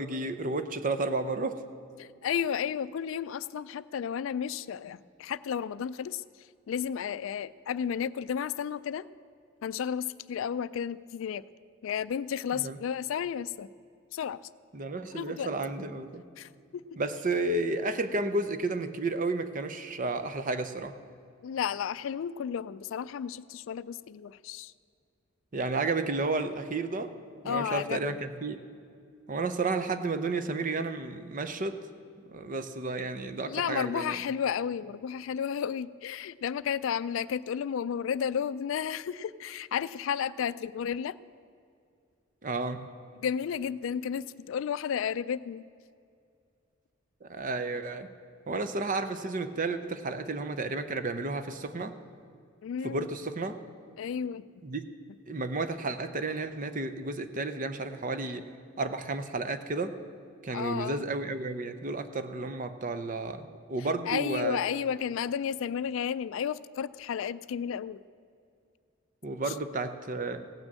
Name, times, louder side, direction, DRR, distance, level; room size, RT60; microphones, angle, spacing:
voice 1, 0.0-1.6 12.5-12.8 14.7-16.2 17.0-20.9 25.5-27.1 27.4-28.6 29.3-31.8 32.2-34.2 42.4-42.9 47.2-48.1 48.5-51.9 52.8-53.5 54.6-54.9 55.3-58.5 58.8-60.0 60.4-64.6 69.2-70.4, right 3 dB, 40° right, 10 dB, 0.6 m, -32 dB
voice 2, 2.0-6.2 6.7-9.1 9.6-11.5 11.8-13.7 14.1-14.4 15.1-15.5 16.4-16.8 21.4-24.7 27.4-28.2 33.5-41.2 43.2-45.6 52.6-53.1 54.0-54.4 60.5-61.1 64.1-68.0 69.5-69.6, left 8 dB, 65° left, 17 dB, 0.3 m, -32 dB
16.5 x 6.2 x 7.5 m, 2.4 s
head